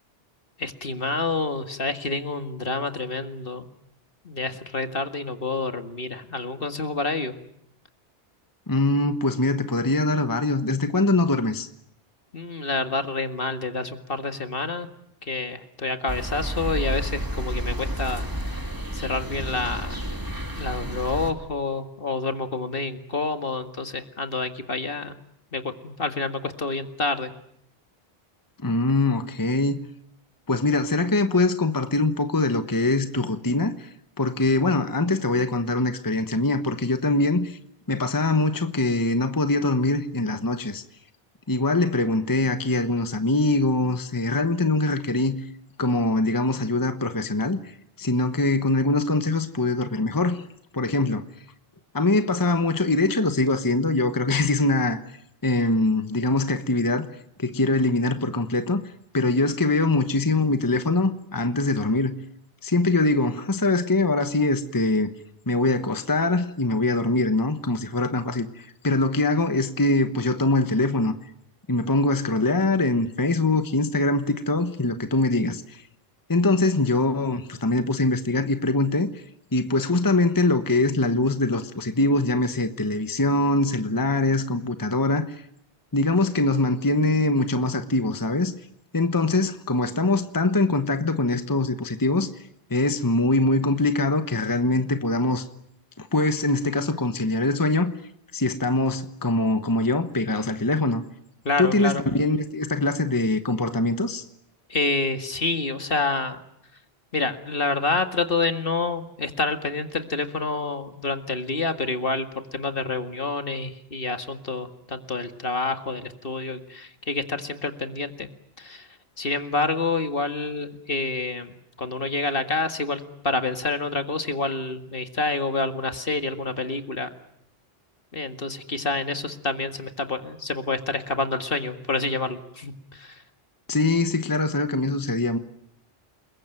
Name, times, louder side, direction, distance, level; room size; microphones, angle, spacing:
voice 1, 0.6-3.6 4.2-7.3 12.3-14.9 15.3-20.0 20.6-25.2 25.5-27.3 101.5-102.0 104.7-106.4 107.1-118.3 118.6-118.9 119.2-127.1 128.1-133.2, left 3 dB, 60° left, 2.1 m, -28 dB
voice 2, 8.7-11.7 28.6-29.8 30.5-37.6 37.9-40.8 41.5-45.4 45.8-50.4 50.7-51.3 51.9-55.0 55.4-57.1 57.4-58.8 59.1-62.1 62.6-65.1 65.5-71.2 71.7-75.8 76.3-79.2 79.5-85.4 85.9-88.5 88.9-92.3 92.7-95.4 96.0-97.9 98.3-101.0 101.6-104.2 133.7-135.4, left 2 dB, 20° left, 1.1 m, -23 dB
sound 1, 16.1-21.3, equal, 20° right, 2.7 m, -30 dB
29.0 x 21.5 x 9.2 m
omnidirectional pair, 1.0 m